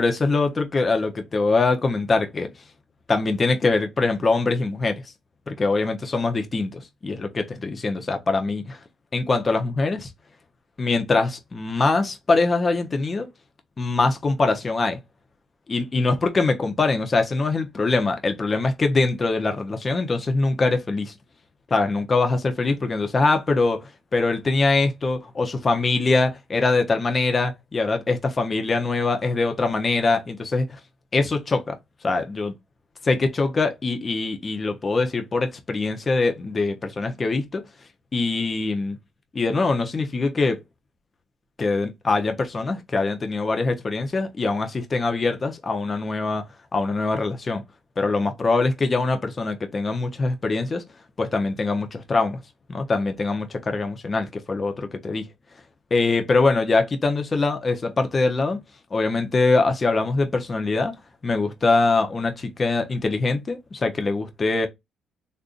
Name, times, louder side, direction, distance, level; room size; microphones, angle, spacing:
voice 1, 0.0-2.5 3.1-5.0 5.5-8.8 9.1-10.1 10.8-13.3 13.8-15.0 15.7-21.1 21.7-30.8 31.1-31.8 32.0-32.5 33.0-37.6 38.1-39.0 39.3-40.6 41.6-46.4 46.7-47.6 48.0-50.8 51.2-52.4 52.7-55.3 55.9-58.6 58.9-60.9 61.2-64.7, left 3 dB, 35° left, 0.8 m, -23 dB
3.7 x 2.6 x 2.5 m
cardioid pair, 90°, 0 cm